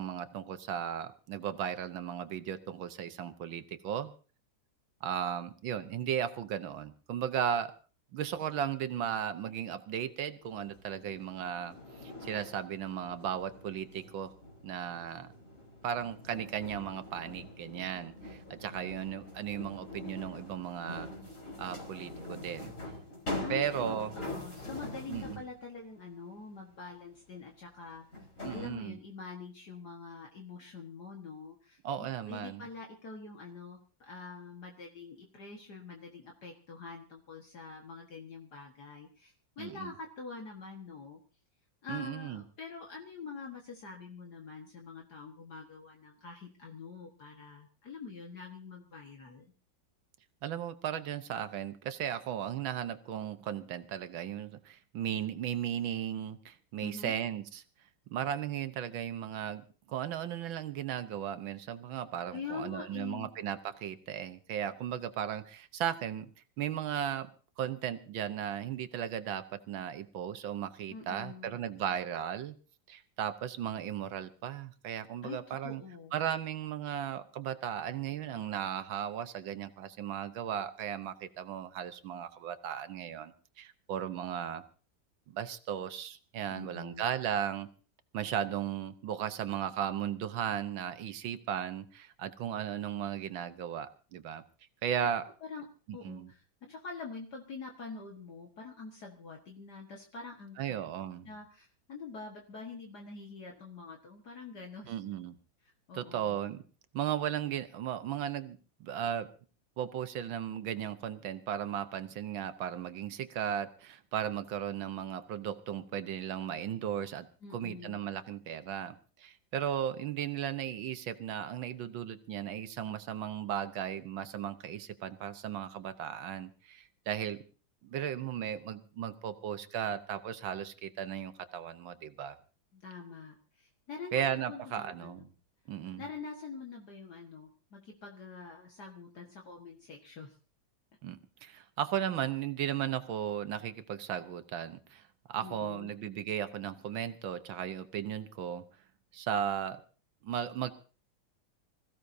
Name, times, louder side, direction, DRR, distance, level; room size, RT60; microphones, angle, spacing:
voice 1, 0.0-4.1 5.0-7.7 8.1-11.8 12.0-14.3 14.6-15.3 15.8-21.1 21.6-22.7 23.5-24.1 25.1-25.4 28.4-29.0 31.8-32.6 39.6-39.9 41.9-42.4 50.4-57.6 58.1-66.3 66.6-67.3 67.6-72.6 72.9-75.8 76.1-84.6 85.3-87.7 88.1-94.4 94.8-95.2 95.9-96.3 100.6-101.3 104.9-105.4 105.9-106.6 106.9-109.3 109.8-117.3 117.5-127.4 127.8-132.4 134.1-135.3 135.7-136.0 141.0-145.0 145.3-148.6 149.1-149.8 150.2-150.7, right 9 dB, 90° right, 11 dB, 1.8 m, -36 dB
sound 1, 10.4-25.6 27.3-27.4 28.1-28.7, left 2 dB, 40° left, 5.1 m, -44 dB
voice 2, 23.4-41.2 41.8-49.5 56.8-57.1 62.3-63.3 70.9-71.6 75.2-76.1 86.5-87.1 95.4-95.7 95.9-100.7 101.2-105.0 105.9-106.4 117.4-118.0 132.7-135.3 136.0-140.4 145.4-146.0, left 4 dB, 55° left, 1 dB, 2.1 m, -45 dB
25.5 x 15.5 x 2.7 m, 0.36 s
omnidirectional pair, 2.1 m